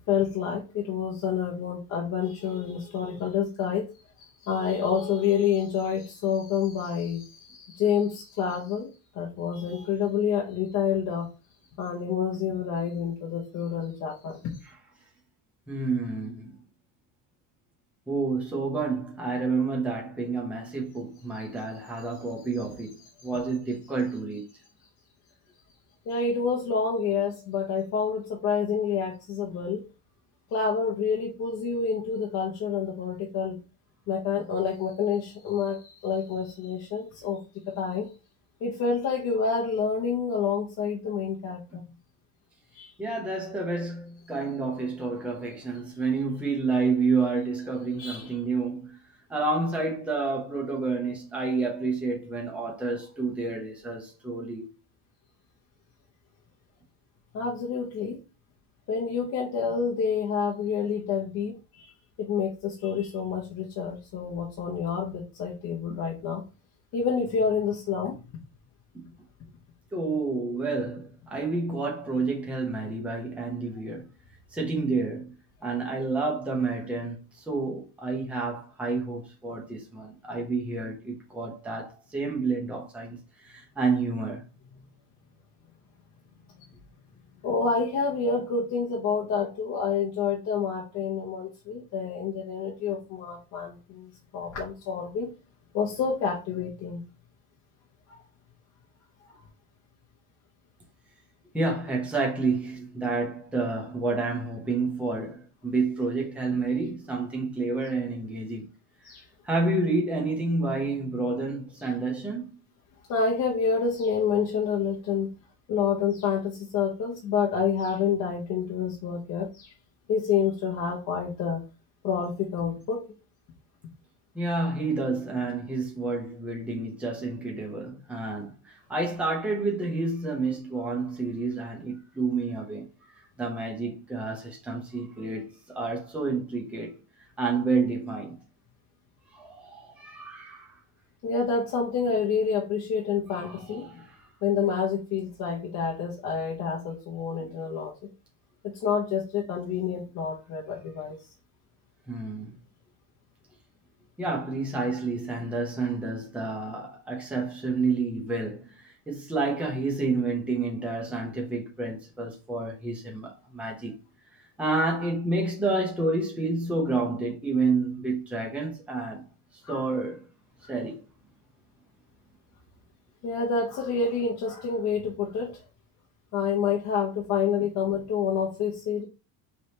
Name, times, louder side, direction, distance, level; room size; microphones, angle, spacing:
voice 1, 0.1-3.9 4.2-8.9 9.1-11.3 11.8-14.5 26.1-29.9 30.5-33.6 34.1-37.4 37.7-38.1 38.6-41.8 42.7-42.9 48.0-48.3 57.3-58.2 58.9-61.9 62.2-66.4 66.9-68.2 87.4-95.3 95.7-97.0 98.1-98.2 109.0-109.2 113.1-115.3 115.7-119.7 120.1-121.6 122.0-123.1 141.2-144.0 144.4-147.9 148.6-151.2 169.6-169.8 173.2-175.6 176.3-179.0, left 6 dB, 35° left, 0.6 m, -28 dB
voice 2, 15.7-16.5 18.1-24.5 41.7-41.9 43.0-49.0 49.3-54.7 69.9-74.1 74.5-75.3 75.6-84.4 101.5-108.7 109.4-112.5 124.3-132.9 133.1-138.4 139.3-140.8 143.3-144.3 147.1-147.2 152.1-152.6 154.2-164.0 164.4-169.3 169.5-170.3 170.7-171.0, right 3 dB, 5° right, 0.7 m, -29 dB
4.6 x 3.3 x 2.8 m
cardioid pair, 170°, 50 cm